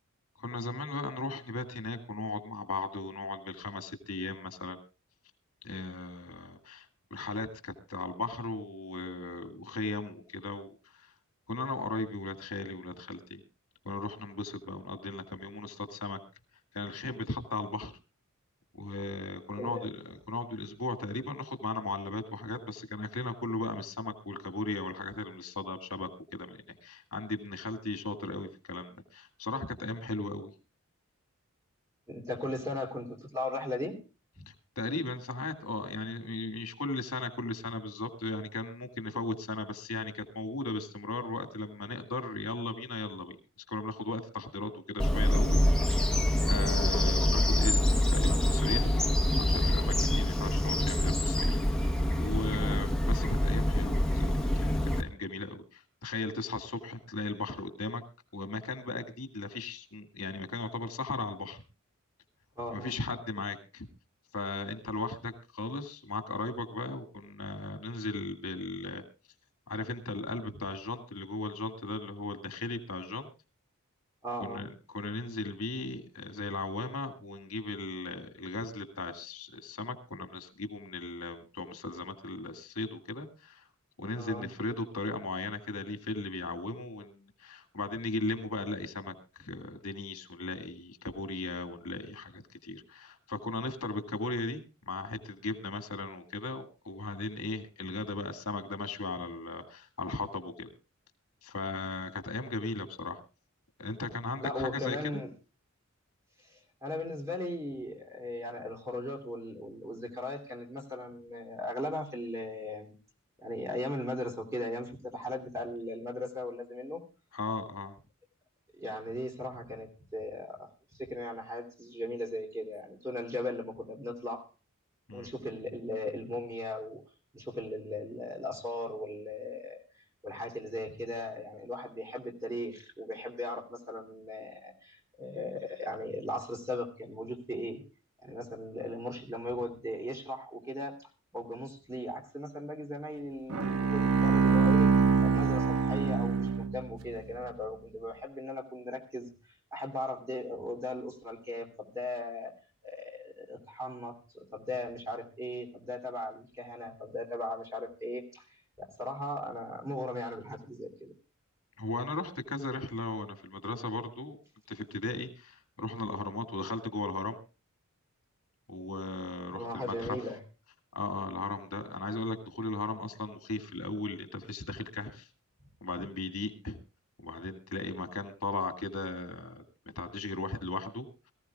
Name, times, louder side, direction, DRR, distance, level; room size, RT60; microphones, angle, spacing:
voice 1, 0.4-4.8 5.6-6.9 7.1-11.1 11.5-13.4 13.9-16.2 16.7-17.9 18.7-30.5 34.8-43.4 43.7-45.9 46.4-49.0 49.4-51.6 52.2-58.0 58.3-61.6 62.7-63.9 64.3-69.0 69.7-73.3 74.4-74.7 74.9-83.7 84.0-89.1 89.4-100.7 101.4-103.2 103.8-105.2 117.3-118.0 125.1-125.3 161.8-164.4 164.7-167.4 168.7-170.2 170.9-175.3 175.8-176.8 177.2-179.6 180.0-181.1, left 3 dB, 80° left, 7 dB, 2.0 m, -37 dB
voice 2, 19.6-19.9 32.1-34.0 34.4-34.5 52.6-52.9 62.6-62.9 74.2-74.6 84.2-84.4 104.4-105.3 106.4-112.9 113.4-117.0 118.8-124.5 125.1-127.0 127.3-129.8 130.2-137.8 138.2-144.9 145.2-149.3 149.7-152.5 152.8-158.4 158.8-161.1 169.5-170.4, left 1 dB, 15° right, 2 dB, 2.9 m, -38 dB
Bird vocalization bird call bird song, 45.0-55.0, left 1 dB, 5° left, 1.1 m, -26 dB
Bowed string instrument, 143.5-147.0, right 5 dB, 80° right, 1.1 m, -25 dB
23.0 x 14.5 x 2.3 m, 0.32 s
head